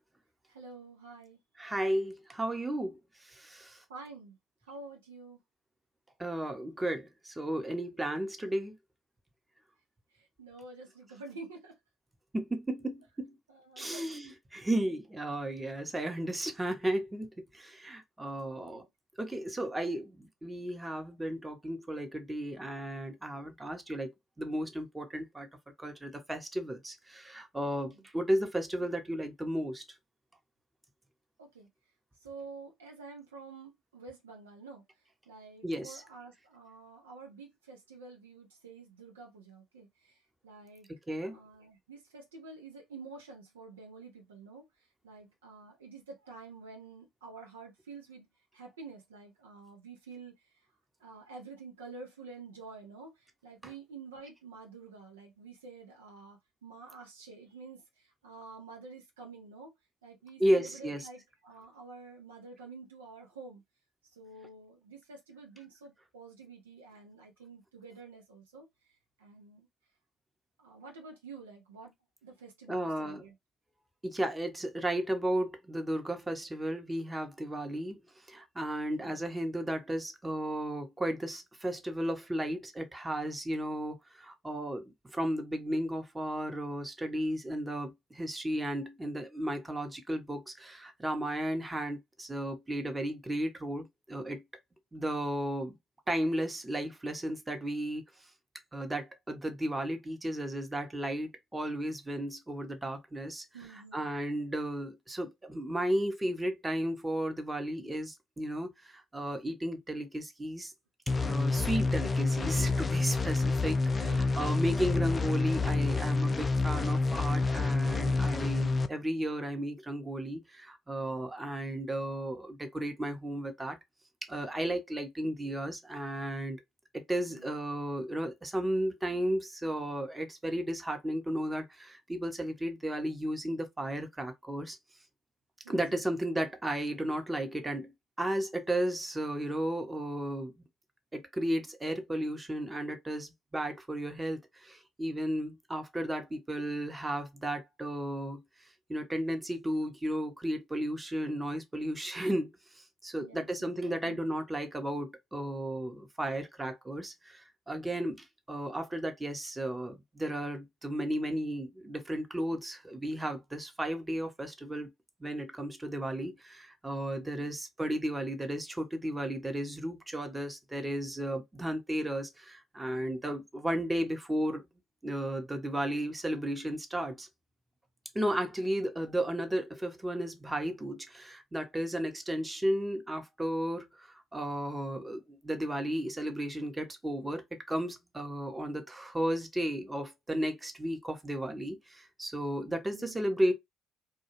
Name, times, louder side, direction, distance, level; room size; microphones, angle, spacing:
voice 1, 0.5-1.4 3.9-4.4 4.6-5.4 10.1-11.8 13.5-14.2 18.4-18.8 27.8-28.0 31.4-31.7 32.2-34.8 35.3-40.9 41.3-44.7 45.0-48.3 48.5-50.5 51.0-59.7 60.0-63.6 64.0-68.7 69.2-69.7 70.6-71.9 72.2-73.3 79.0-79.2 103.5-104.1 113.8-114.4 127.3-127.6 135.6-136.0 153.2-154.2 167.4-167.6 192.9-193.3, right 4 dB, 90° right, 0.6 m, -49 dB
voice 2, 1.6-3.8 6.2-8.8 12.3-13.3 13.8-18.9 19.2-24.1 24.4-25.5 25.8-29.8 35.6-36.0 40.9-41.4 60.4-61.1 72.7-73.2 74.0-78.0 78.3-94.4 94.9-95.8 96.1-98.0 98.7-103.5 103.9-110.7 111.2-123.8 124.3-126.6 126.9-134.8 135.7-137.9 138.2-140.5 141.1-148.4 148.9-152.5 152.7-164.9 165.2-174.6 175.0-177.3 178.1-193.5, right 1 dB, 15° right, 0.8 m, -34 dB
sound 1, 111.1-118.9, left 3 dB, 30° left, 0.3 m, -28 dB
2.3 x 2.3 x 2.9 m
hypercardioid pair, 50°, 0 cm